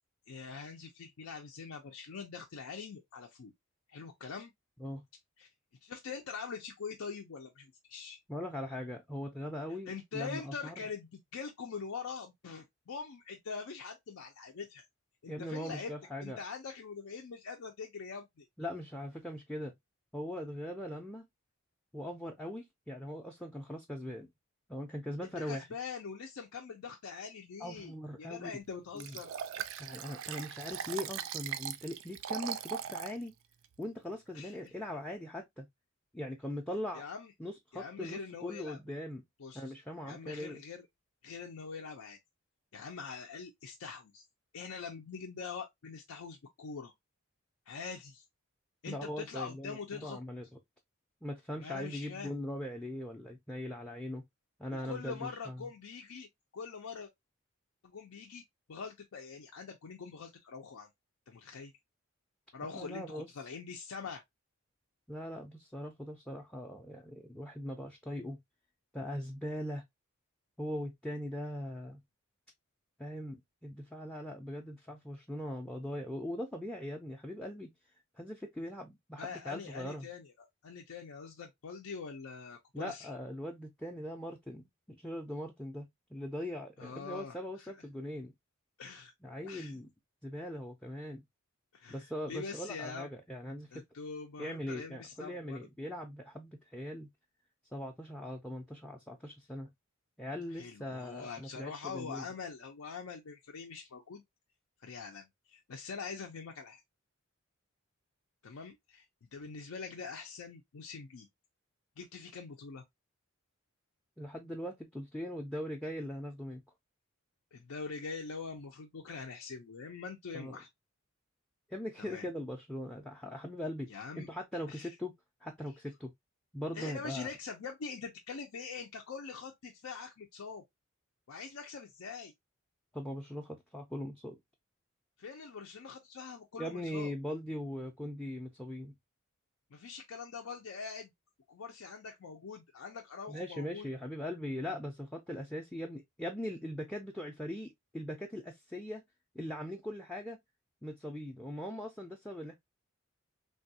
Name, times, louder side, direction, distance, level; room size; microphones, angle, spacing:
voice 1, 0.3-3.5 3.9-4.5 5.4-5.5 5.8-8.2 9.9-14.8 15.2-15.9 16.2-18.5 25.4-27.9 28.2-29.6 34.3-34.7 36.9-37.3 37.7-39.0 39.4-39.7 40.0-40.9 41.2-42.2 42.7-44.2 44.5-46.9 47.7-48.2 48.8-50.2 51.6-52.4 54.7-56.3 56.5-57.1 57.8-58.4 58.7-60.9 61.3-61.7 62.5-64.2 79.2-80.3 80.6-83.1 86.8-87.7 88.8-89.1 89.4-89.8 91.7-93.1 93.7-95.7 100.5-104.2 104.8-106.8 108.4-109.0 109.3-111.3 112.0-112.8 117.5-120.7 122.0-122.3 123.9-124.3 124.7-124.9 126.7-130.6 131.3-132.3 135.2-137.1 139.7-141.1 141.5-143.9, left 5 dB, 80° left, 0.5 m, -44 dB
voice 2, 8.3-10.8 15.3-16.4 18.6-19.7 20.1-21.2 21.9-24.3 24.7-25.7 27.6-28.5 28.9-29.2 29.8-33.3 33.8-35.7 36.1-37.0 37.4-39.2 39.5-40.6 48.8-50.5 51.2-54.2 54.6-55.6 62.6-63.3 65.1-68.4 68.9-69.8 70.6-72.0 73.0-77.7 78.2-80.1 82.7-88.3 89.2-89.9 90.2-91.2 91.9-93.7 94.4-97.1 97.7-99.7 100.2-102.3 114.2-116.6 120.3-120.6 121.7-125.1 125.4-126.1 126.5-127.3 132.9-134.4 136.6-138.9 143.3-149.0 149.3-150.4 150.8-152.5, left 1 dB, 5° left, 0.4 m, -40 dB
Liquid, 29.0-33.2 33.6-33.7, right 9 dB, 65° right, 0.3 m, -39 dB
3.3 x 2.3 x 2.6 m
head